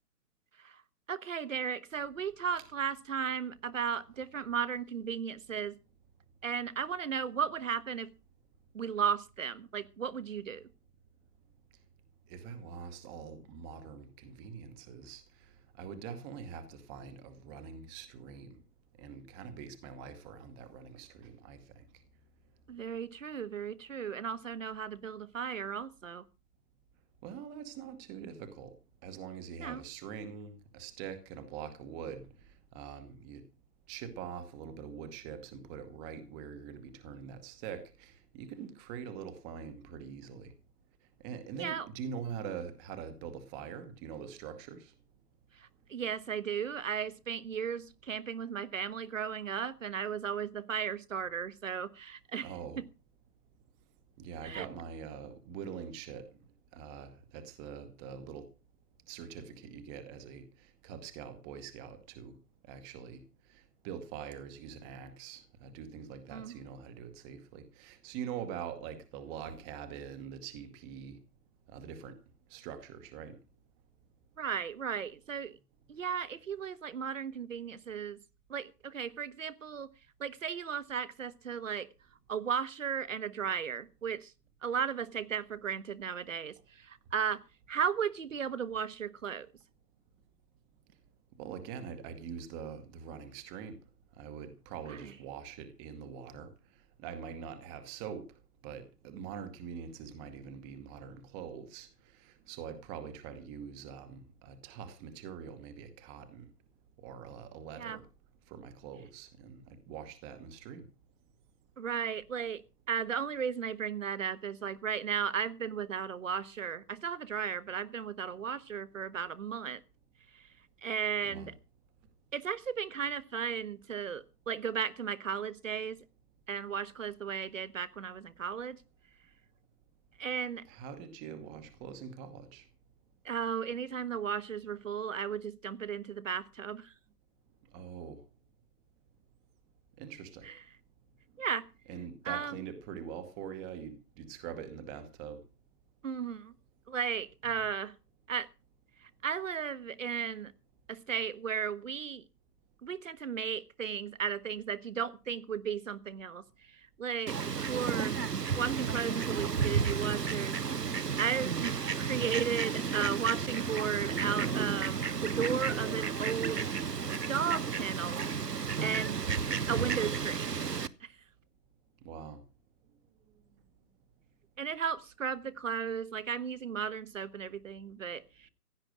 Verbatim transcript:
Okay, Derek. So we talked last time about different modern conveniences, and I want to know what would happen if we lost them. Like, what would you do? If I lost all modern conveniences, I would definitely have to find a running stream and kind of base my life around that running stream, I think. Very true, very true. And also know how to build a fire, also. Well, that's not too difficult. As long as you have a No. string, a stick, and a block of wood, um, you chip off a little bit of wood chips and put it right where you're going to be turning that stick. You can create a little flame pretty easily. And, and then, Yeah, do you know how to how to build a fire? Do you know the structures? yes, I do. I spent years camping with my family growing up, and I was always the fire starter. So, Oh, yeah, I got my uh, whittling chit. Uh, that's the the little certificate you get as a Cub Scout, Boy Scout to actually build fires, use an axe, uh, do things like that, so you mm, know how to do it safely. So you know about like the log cabin, the teepee, uh, the different structures, right? right, right. So, yeah, if you lose like modern conveniences, like, okay, for example, like say you lost access to like a washer and a dryer, which a lot of us take that for granted nowadays. Uh, how would you be able to wash your clothes? Well, again, I'd, I'd use the the running stream. I would probably just Right. wash it in the water. I might not have soap, but modern conveniences might even be modern clothes. So I'd probably try to use um, a tough material, maybe a cotton or a, a Yeah, leather for my clothes, and I'd wash that in the stream. right. Like, uh, the only reason I bring that up is like right now I've been without a washer. I still have a dryer, but I've been without a washer for about a month. And Wow. it's actually been kind of fun to like go back to my college days and wash clothes the way I did back when I was in college. And How did you wash clothes in college? oh, anytime the washers were full, I would just dump it into the bathtub. Oh, interesting. Yeah. And that Um, cleaned it pretty well for you. You'd, you'd scrub it in the bathtub. mhm. Like, uh, I I live in a state where we we tend to make things out of things that you don't think would be something else. Like for washing clothes until we could get a new washer, I've created a washing board out of the door of an old dog kennel and a window screen. Wow. And it helps scrub the clothes. Like I'm using modern soap and everything, but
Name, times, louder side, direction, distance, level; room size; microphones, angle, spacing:
voice 1, 1.1-5.7 6.4-8.1 8.7-10.7 22.7-26.2 29.6-29.8 41.6-41.9 45.5-52.5 54.4-54.7 66.3-66.5 74.4-75.6 75.9-78.2 78.5-79.9 80.2-81.9 82.3-84.3 84.6-87.4 87.7-89.5 94.9-95.1 107.8-108.0 111.8-119.8 120.3-120.5 120.8-121.5 122.3-126.0 126.5-128.8 130.2-130.6 133.2-136.9 140.4-140.5 141.4-141.6 142.2-142.6 146.0-146.5 146.9-147.9 148.3-148.5 149.0-150.5 150.9-152.2 152.8-158.3 158.6-160.5 161.2-166.7 167.0-168.2 168.8-169.2 169.7-170.5 171.0-171.2 174.6-178.5, right 7 dB, 55° right, 1.3 m, -35 dB
voice 2, 12.3-15.2 15.8-18.5 19.0-21.8 27.2-28.7 29.0-32.3 32.7-33.4 33.9-40.5 41.2-44.9 52.4-52.8 54.2-56.2 56.7-58.5 59.1-62.3 62.7-63.2 63.5-71.2 71.7-72.2 72.5-73.4 91.4-93.8 94.2-96.5 97.0-98.3 98.6-101.9 102.1-106.5 107.0-108.0 108.5-110.8 121.2-121.5 130.7-132.6 137.7-138.2 140.0-140.5 141.9-145.4 147.5-147.6 172.0-172.4, right 7 dB, 10° right, 1.0 m, -44 dB
Fowl, 157.3-170.9, right 6 dB, 90° right, 1.1 m, -32 dB
16.0 x 10.0 x 6.2 m
figure-of-eight pair, 150°, 46 cm